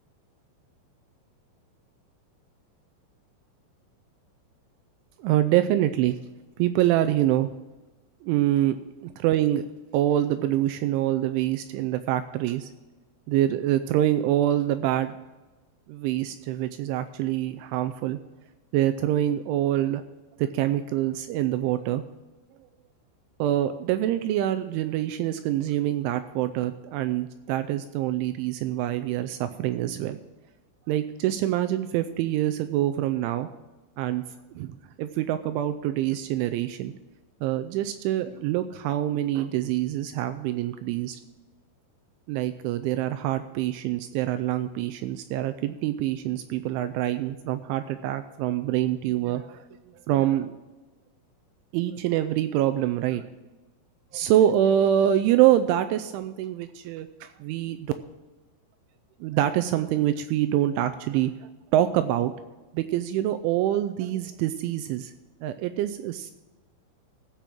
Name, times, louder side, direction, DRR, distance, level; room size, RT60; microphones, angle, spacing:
voice 1, 5.2-6.2 6.6-7.5 8.2-8.8 9.0-9.7 9.9-12.7 13.3-15.2 15.9-18.2 18.7-20.0 20.4-22.0 23.4-30.2 30.9-33.5 34.0-34.2 34.6-36.9 37.4-41.2 42.3-49.6 50.1-50.5 51.7-53.3 54.1-57.9 59.2-61.3 61.7-62.3 62.7-65.1 65.4-66.3, right 12 dB, 85° right, 9 dB, 2.8 m, -25 dB
16.0 x 6.0 x 6.3 m, 1.1 s
omnidirectional pair, 5.7 m